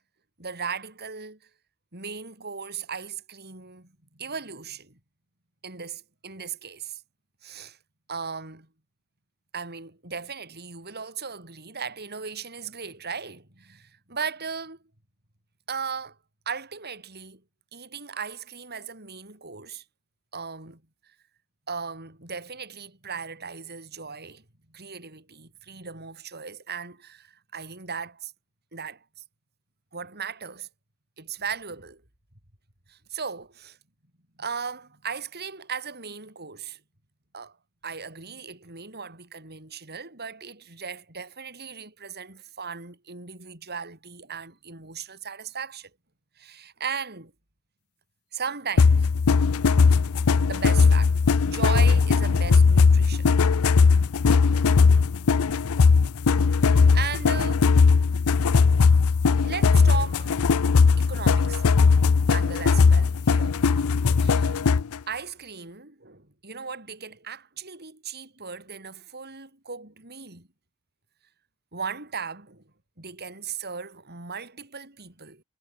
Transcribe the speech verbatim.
The radical main course ice cream evolution in this in this case. Um, I mean, definitely, you will also agree that innovation is great, right? But um, uh, ultimately, eating ice cream as a main course, um, um, definitely it prioritizes joy, creativity, freedom of choice, and I think that's that's what matters. It's valuable. So, um, ice cream as a main course. Uh, I agree it may not be conventional, but it def- definitely represent fun, individuality, and emotional satisfaction. And sometimes the best fact, joy is the best nutrition. And uh, let's talk economics angle as well. Ice cream, you know what? They can actually be cheaper than a full cooked meal. One tab, they can serve multiple people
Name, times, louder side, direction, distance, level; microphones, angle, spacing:
voice 1, 0.4-1.4 1.9-5.0 5.6-7.0 7.4-7.8 8.1-8.7 9.5-14.8 15.7-16.2 16.5-17.4 17.7-19.8 20.3-20.8 21.7-24.4 24.7-28.3 28.7-29.0 29.9-30.7 31.2-32.0 32.9-33.8 34.4-36.8 37.3-37.6 37.8-45.9 46.4-47.3 48.3-49.1 50.4-51.2 51.4-53.3 56.6-57.7 59.4-60.3 61.0-61.6 62.3-63.6 64.2-64.6 65.1-70.5 71.7-72.6 73.0-75.4, right 6 dB, 45° right, 7.8 m, -37 dB
sound 1, 48.8-65.0, left 5 dB, 70° left, 0.6 m, -19 dB
head